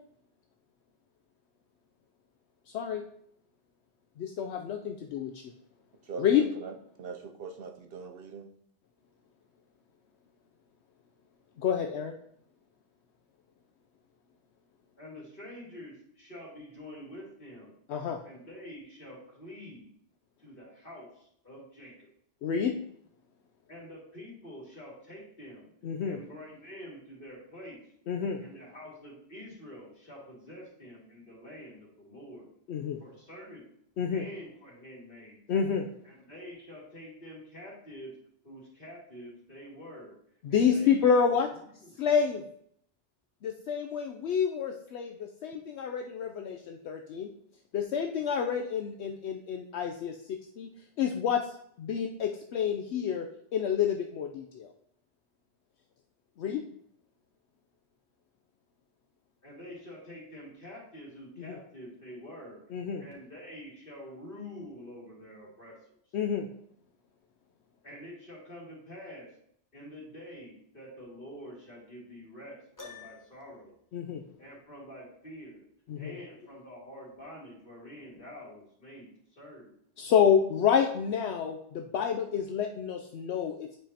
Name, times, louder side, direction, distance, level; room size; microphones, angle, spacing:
voice 1, 2.7-3.0 4.2-5.5 6.2-6.5 11.6-12.1 17.9-18.2 22.4-22.8 25.8-26.2 28.1-28.4 32.7-33.0 34.0-34.2 35.5-35.9 40.4-41.5 42.0-42.4 43.4-47.3 47.7-50.7 51.0-54.7 56.4-56.6 61.4-61.6 62.7-63.0 66.1-66.5 73.9-74.2 75.9-76.2 80.0-83.7, left 7 dB, 70° left, 0.8 m, -28 dB
voice 2, 6.0-6.7 7.0-8.5, right 5 dB, 60° right, 0.7 m, -41 dB
voice 3, 15.0-17.7 18.2-19.8 20.4-22.1 23.7-25.7 26.0-27.8 28.4-32.5 33.0-33.6 34.1-35.4 36.0-38.2 38.4-40.1 40.5-41.4 41.8-42.0 59.4-62.6 63.0-66.0 67.8-69.3 69.7-73.8 74.4-75.6 76.0-79.7, equal, 50° left, 2.9 m, -47 dB
Piano, 72.8-73.6, left 4 dB, 20° left, 0.9 m, -48 dB
9.4 x 5.1 x 2.8 m
omnidirectional pair, 1.2 m